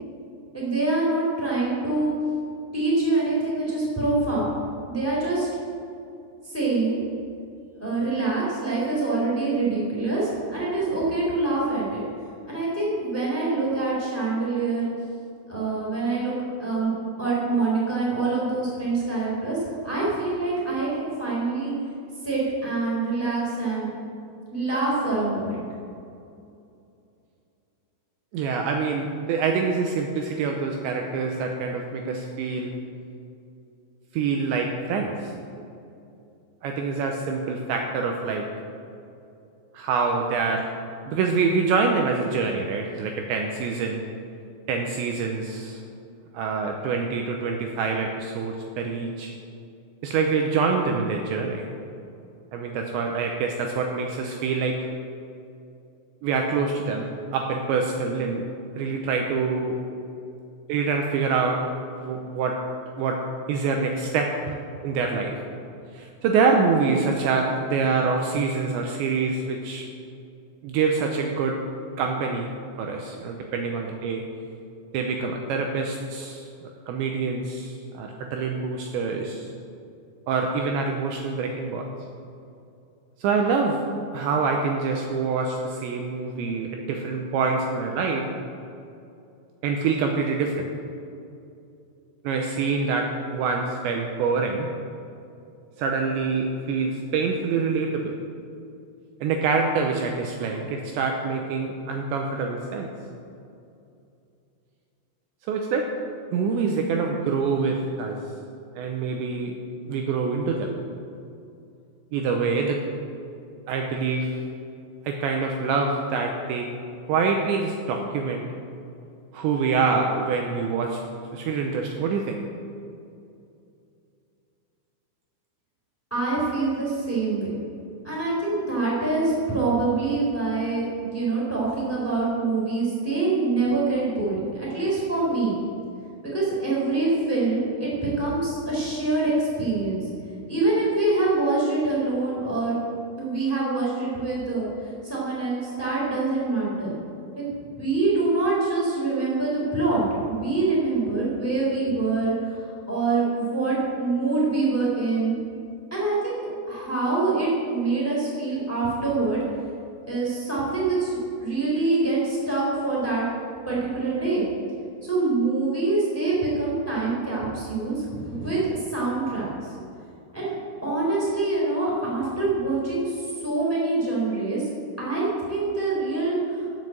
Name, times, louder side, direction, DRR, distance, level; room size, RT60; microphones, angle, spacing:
voice 1, 0.5-2.1 2.7-4.6 4.9-5.5 6.4-7.0 7.8-12.0 12.4-14.9 15.5-16.3 16.6-16.9 17.2-21.7 22.2-23.9 24.5-25.6 126.1-127.5 128.0-135.5 136.3-140.1 140.5-142.8 143.2-146.9 147.3-147.4 147.8-155.3 155.9-159.4 160.1-163.2 163.7-164.5 165.0-169.7 170.3-170.5 170.8-174.6 175.0-176.6, right 3 dB, 5° left, -5 dB, 2.5 m, -25 dB
voice 2, 28.3-32.8 34.1-35.3 36.6-38.5 39.7-40.7 41.1-44.0 44.7-45.8 46.3-49.4 50.0-51.7 52.5-54.8 56.2-58.4 58.8-59.8 60.7-61.6 61.9-62.6 63.0-63.2 63.5-64.6 64.8-65.4 65.9-69.9 70.6-71.6 72.0-72.5 72.8-74.2 74.9-76.5 76.9-79.5 80.3-81.9 83.2-83.8 84.1-88.3 89.6-90.7 92.2-94.7 95.8-98.1 99.2-102.9 105.5-105.9 106.3-108.2 108.8-109.6 109.9-110.7 112.1-112.8 113.7-114.4 115.1-116.7 117.1-118.5 119.3-121.0 121.3-122.4, right 4 dB, 80° right, 2 dB, 2.8 m, -25 dB
12.5 x 7.5 x 7.9 m, 2.6 s
omnidirectional pair, 5.8 m